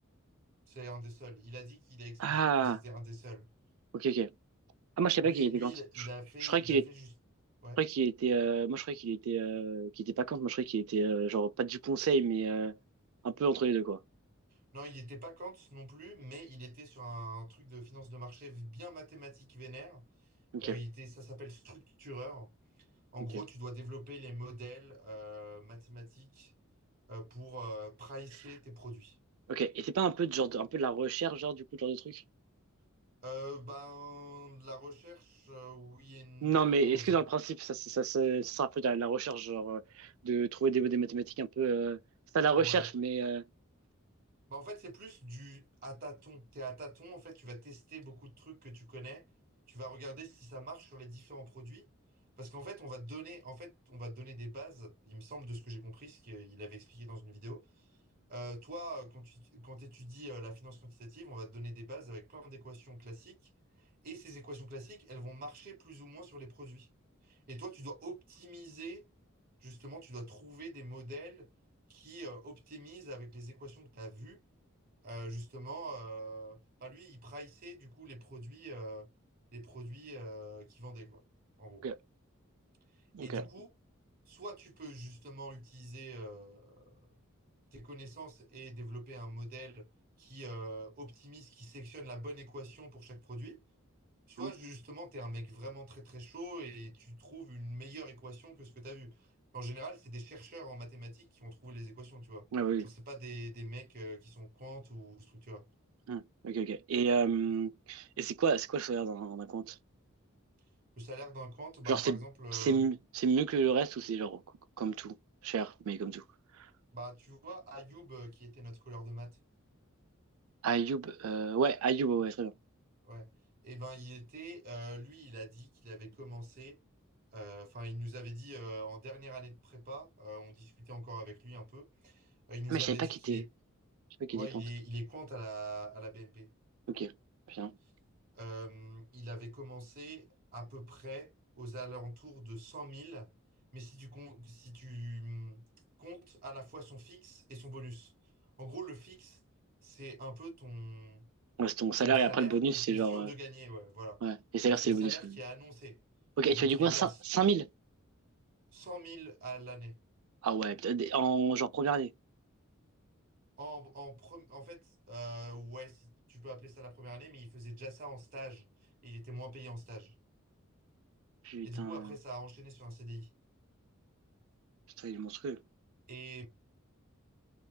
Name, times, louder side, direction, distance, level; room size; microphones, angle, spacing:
voice 1, 0.7-3.5 5.2-7.1 7.6-7.8 14.7-20.1 20.6-22.5 23.1-26.5 27.1-29.2 33.2-37.2 42.6-42.9 44.5-49.2 49.7-51.9 52.4-57.6 58.3-63.4 64.0-66.9 67.3-69.1 69.6-71.5 71.9-74.4 75.0-79.1 79.5-81.2 81.6-81.8 83.2-83.7 84.3-86.9 87.7-89.8 90.2-93.6 94.3-99.1 99.5-102.4 102.8-105.6 111.0-112.8 116.9-119.4 123.0-123.3 123.6-126.8 127.3-133.5 134.3-136.5 138.3-140.3 140.5-141.3 141.6-143.3 143.7-145.6 146.0-148.1 148.6-149.4 149.8-151.3 152.0-154.2 154.7-156.0 156.5-157.2 158.7-159.9 163.6-168.6 169.0-170.1 171.6-173.3 176.1-176.5, right 1 dB, 45° right, 1.2 m, -45 dB
voice 2, 2.2-2.8 3.9-4.3 5.0-5.7 6.0-6.1 6.4-6.8 7.8-12.8 13.2-14.0 20.5-20.7 29.5-32.2 36.4-42.0 42.3-43.4 81.8-82.0 83.1-83.5 94.4-94.5 102.5-102.9 106.1-109.8 111.9-112.2 112.5-114.4 114.8-115.1 115.4-116.2 120.6-122.5 132.7-133.4 134.2-134.6 136.9-137.1 137.5-137.7 151.6-153.3 154.2-155.4 156.4-157.7 160.4-162.1 171.4-172.1 175.0-175.6, right 6 dB, 75° right, 0.4 m, -31 dB
3.8 x 2.7 x 2.2 m
head